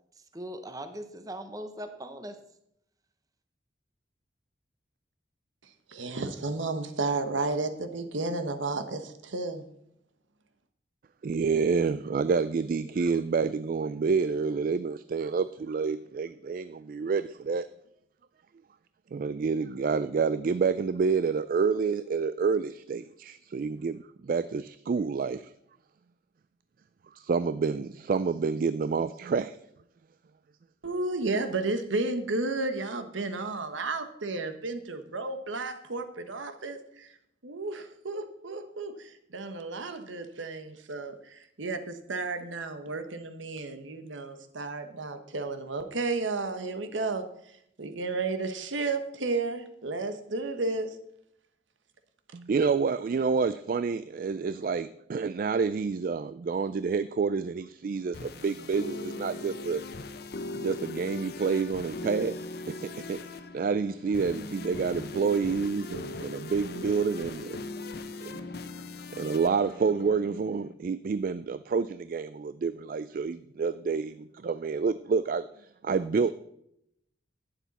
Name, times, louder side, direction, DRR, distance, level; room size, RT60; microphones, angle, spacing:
voice 1, 0.2-2.4, right 1 dB, 20° right, 8 dB, 0.8 m, -40 dB
voice 2, 5.9-9.6 30.8-37.1 37.4-47.3 47.8-51.0, right 3 dB, 85° right, 9 dB, 1.1 m, -32 dB
voice 3, 11.2-17.7 19.1-25.5 27.1-29.6 52.3-59.8 60.5-62.4 62.7-67.7 68.2-68.4 69.1-76.4, right 5 dB, 45° right, 14 dB, 0.3 m, -28 dB
sound 1, 57.9-70.7, left 3 dB, 55° left, 0.7 m, -40 dB
11.5 x 9.1 x 4.1 m, 0.76 s
head